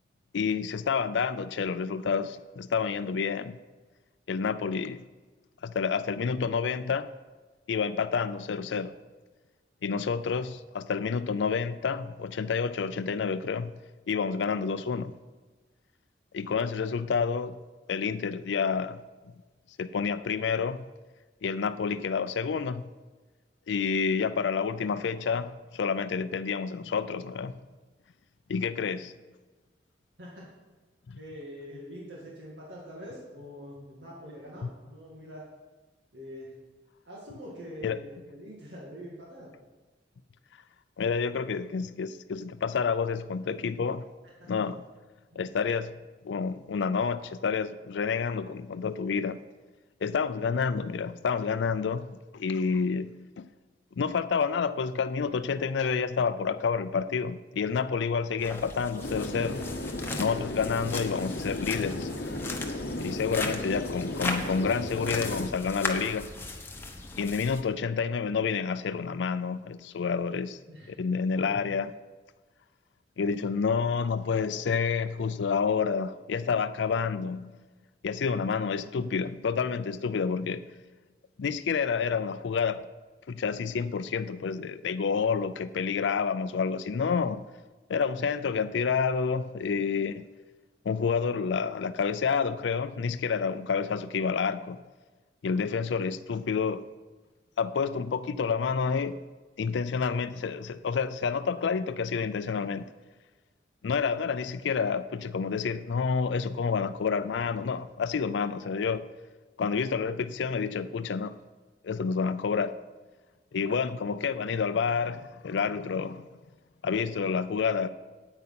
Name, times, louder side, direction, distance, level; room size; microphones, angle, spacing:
voice 1, 0.3-3.6 4.3-5.0 5.6-7.1 7.7-8.9 9.8-13.7 14.1-15.1 16.3-17.6 17.9-19.0 19.8-20.9 21.4-22.8 23.7-27.5 28.5-29.1 31.1-31.2 34.6-34.7 37.8-38.0 41.0-44.1 44.5-44.9 45.4-46.0 46.2-49.4 50.0-53.5 54.0-59.6 60.2-62.1 63.0-66.3 67.2-70.6 70.9-71.9 73.2-77.5 78.0-80.6 81.4-82.9 83.3-87.4 87.9-90.2 90.8-94.8 95.4-96.8 97.6-99.2 99.6-102.9 103.8-109.1 109.6-111.4 111.8-112.8 113.5-116.3 116.8-117.9, left 5 dB, 80° left, 0.4 m, -29 dB
voice 2, 31.2-35.4 36.1-36.5 37.1-39.5 45.3-45.4 70.7-70.9, equal, 85° right, 2.2 m, -44 dB
sound 1, 58.4-67.6, left 2 dB, 15° left, 1.0 m, -37 dB
sound 2, 59.0-65.5, left 1 dB, 60° left, 0.8 m, -35 dB
9.3 x 9.0 x 5.9 m
head